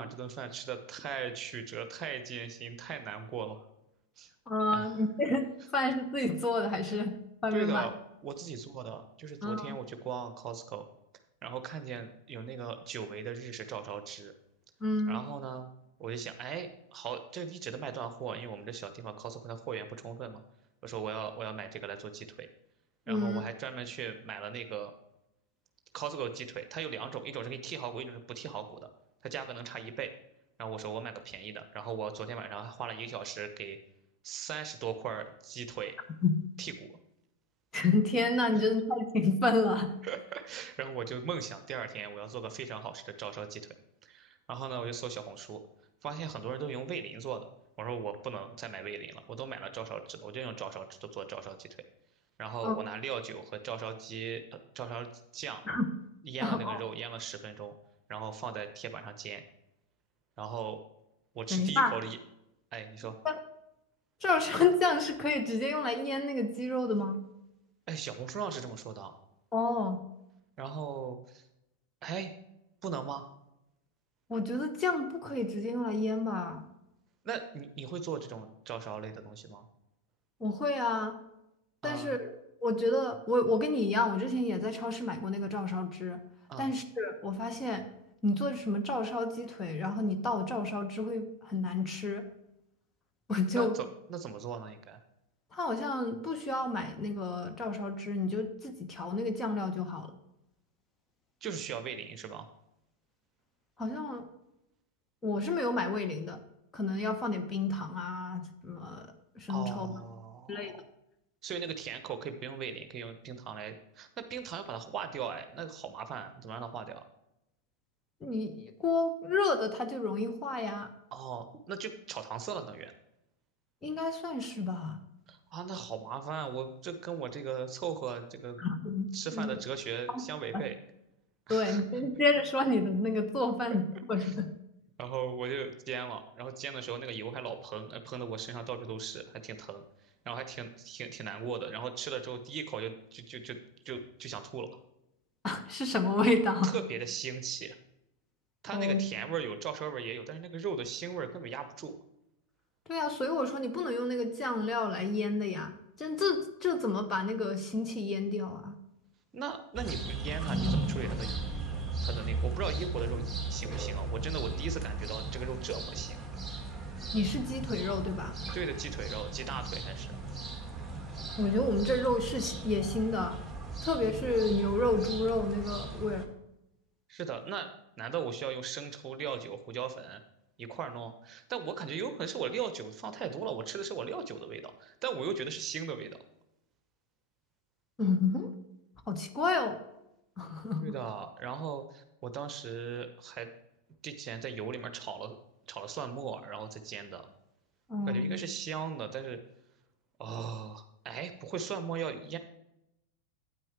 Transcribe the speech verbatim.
这顿饭吃的太曲折、太艰辛、太难过了。啊，你这饭是自己做的还是外面买？对的，我自己做的。就是昨天我嗯去逛 Costco，然后看见有那个久违的日式照烧汁，然嗯后呢，我就想，哎，好，这一直都卖断货，因为我们这小地方 Costco 它货源不充分嘛。我说我要我要买这个来做鸡腿，然后我还嗯专门去买了那个 Costco 鸡腿，它有两种，一种是给你剔好骨，一种是不剔好骨的，它价格能差一倍。然后我说我买个便宜的，然后我昨天晚上还花了一个小时给三十多块儿鸡腿剔骨，天呐，你真的太勤奋了。然后我就梦想第二天我要做个非常好吃的照烧鸡腿。然后呢，我就搜小红书，发现很多人都用味淋做的。我说我不能再买味淋了，我都买了照烧汁了，我就用照烧汁做照烧鸡腿。然后我拿料酒和照烧鸡、呃照烧酱腌了那个肉，腌了十分钟，然后放在铁板上煎。然后我吃第一口等一下，里，哎，你说，照烧酱是可以直接用来腌那个鸡肉的吗？哎，小红书上是这么说的啊。哦，然后，哎，不能吗？我觉得酱不可以直接用来腌吧。那你你会做这种照烧类的东西吗？我会啊，但啊是我觉得我我跟你一样，我之前也在超市买过那个照烧汁，但啊，是我发现你做什么照烧鸡腿，然后你倒照烧汁会很难吃，我那怎就那怎么做呢？应该。它好像不需要买那个照烧汁，你就自己调那个酱料就好了。就是需要味淋是吧？好像我是没有买味淋的，可能要放点冰糖啊，什么生抽啊之类的。哦，所以那个甜口可以不用味淋，可以用冰糖来。那冰糖要把它化掉，哎，那个好麻烦，怎么让它化掉？你锅热的它就容易化呀，哦，那就炒糖色了等于。应该算是吧。啊，那好麻烦，我这跟我这个凑合这个吃饭的嗯，哲学相违背。对，你先接着说你的那个做饭过程。然后我就煎了，然后煎的时候那个油还老喷，呃喷的我身上到处都是，还挺疼，然后还挺挺挺难过的。然后吃了之后第一口就就就就就就想吐了，是什么味道？特别的腥气。它那个哦，甜味儿有，照烧味儿也有，但是那个肉的腥味儿根本压不住。对啊，所以我说你不能用那个酱料来腌的呀，这这这怎么把那个腥气腌掉啊？那那你不腌它，你怎么处理它的它的那个？我不知道一锅的肉行不行啊？我真的我第一次感觉到这个肉这么腥。你是鸡腿肉对吧？对的，鸡腿肉，鸡大腿还是。我觉得我们这肉是也腥的，特别是牛肉、猪肉那个味儿。是的，那难道我需要用生抽、料酒、胡椒粉一块儿弄？但我感觉有可能是我料酒放太多了，我吃的是我料酒的味道，但我又觉得是腥的味道。嗯哼，好奇怪哦。对的，然后我当时还之前在油里面炒了炒了蒜末，然后再煎的，感觉应该是嗯，香的，但是哦，哎，不会蒜末要腌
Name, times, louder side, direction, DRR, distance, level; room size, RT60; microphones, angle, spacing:
voice 1, 0.0-3.7 4.2-4.3 4.7-4.9 7.5-7.9 8.2-10.9 11.4-14.3 15.1-15.7 16.0-20.4 20.8-22.5 23.1-24.9 25.9-28.9 29.2-30.1 30.6-33.8 34.2-35.9 36.6-36.9 40.0-43.6 44.0-45.6 46.0-47.5 47.8-51.8 52.4-55.6 56.2-57.7 58.1-59.4 60.4-60.8 61.3-62.2 62.7-63.2 67.9-69.1 70.6-71.4 72.0-72.3 72.8-73.3 77.2-79.6 81.8-82.2 86.5-86.7 93.5-95.0 101.4-102.5 109.5-110.8 111.4-117.0 121.1-122.9 125.3-128.6 129.1-130.7 131.5-131.8 134.1-134.3 135.0-139.8 140.2-143.6 143.8-144.7 146.6-147.8 148.6-151.9 159.3-161.4 162.0-166.2 168.5-170.2 177.1-177.7 178.0-180.2 180.6-186.2 190.8-193.5 194.0-195.3 195.7-197.3 198.0-199.4 200.2-202.4, right 7 dB, 30° right, 9 dB, 1.0 m, -39 dB
voice 2, 4.5-7.1 7.4-7.9 9.4-9.8 14.8-15.2 23.1-23.4 36.2-36.4 37.7-39.9 52.6-52.8 55.7-55.9 56.4-56.8 61.5-61.9 63.2-63.4 64.2-67.2 69.5-70.0 74.3-76.6 80.4-81.2 81.8-82.3 82.6-86.2 86.6-87.9 88.2-92.3 93.3-93.8 95.5-100.1 103.8-104.3 105.2-106.4 106.7-109.1 109.3-110.0 110.5-110.7 118.2-120.9 123.8-125.0 128.6-129.6 130.1-130.2 130.5-130.6 131.5-134.5 145.4-146.7 148.7-149.0 152.9-155.7 156.0-158.8 167.1-168.3 171.4-173.4 173.8-176.3 188.0-188.5 189.1-189.8 190.4-191.0 197.9-198.4, left 2 dB, 20° left, 7 dB, 1.1 m, -30 dB
sound 1, 159.7-176.3, right 3 dB, 5° right, 1.6 m, -36 dB
9.3 x 9.0 x 3.1 m, 0.83 s
figure-of-eight pair, 90°, 0 cm